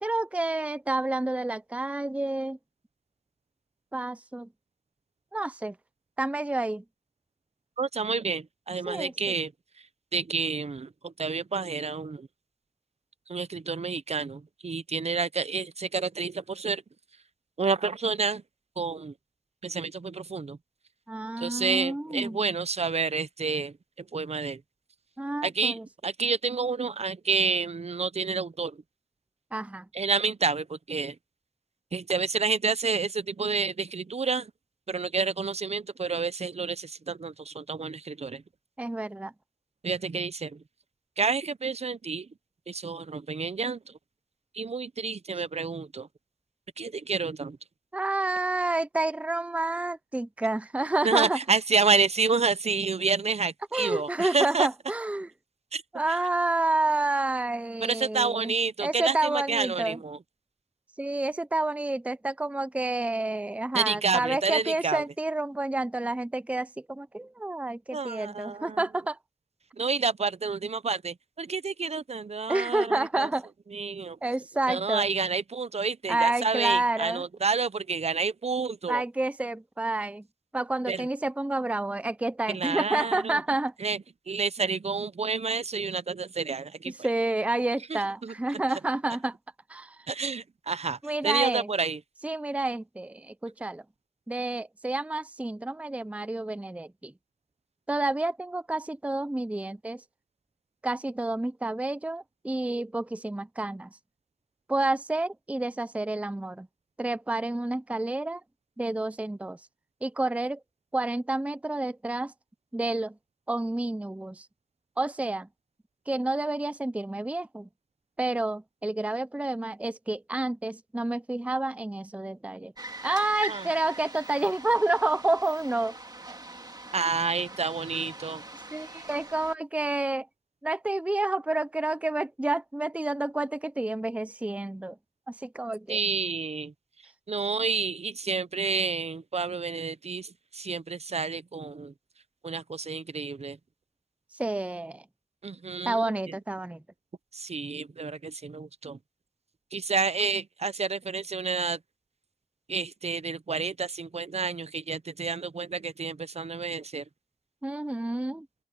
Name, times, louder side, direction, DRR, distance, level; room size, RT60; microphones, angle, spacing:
voice 1, 0.0-2.6 3.9-4.5 5.3-5.7 6.2-6.8 8.9-9.1 21.1-22.5 25.2-25.9 29.5-29.9 38.8-39.3 47.9-51.4 53.7-55.3 55.9-58.5 58.8-60.0 61.0-69.2 72.5-73.5 74.2-75.1 76.1-77.2 78.9-80.2 80.5-83.7 86.9-89.4 89.7-90.0 91.0-91.7 92.2-93.8 94.3-97.1 97.9-100.0 100.8-103.9 104.7-106.7 107.0-108.4 108.8-109.6 110.0-110.6 110.9-112.3 112.7-113.2 113.5-114.5 115.0-115.5 116.1-117.7 118.2-122.7 123.0-126.0 128.7-130.3 130.6-135.0 135.4-136.0 144.4-145.0 145.9-146.8 157.6-158.5, right 2 dB, 10° right, 0.5 m, -29 dB
voice 2, 7.8-9.5 10.1-12.3 13.3-16.8 17.6-18.4 18.8-19.1 19.6-20.6 21.4-24.6 25.4-28.8 29.9-31.2 31.9-34.5 34.9-38.4 39.8-40.6 41.2-42.3 42.7-43.8 44.5-46.1 46.8-47.6 51.0-54.7 55.7-55.8 57.8-60.2 63.7-65.0 67.9-68.8 69.8-73.3 73.7-74.2 74.7-79.0 80.9-81.1 82.5-83.4 83.8-86.9 87.9-88.6 90.1-92.0 123.5-123.7 126.9-128.4 135.9-136.7 137.3-141.9 142.4-143.6 145.4-146.1 147.3-149.0 149.7-151.8 152.7-157.0, right 4 dB, 50° right, 0.7 m, -29 dB
sound 1, 122.8-129.6, right 2 dB, 30° right, 2.3 m, -42 dB
open air
wide cardioid pair, 90°, 14 cm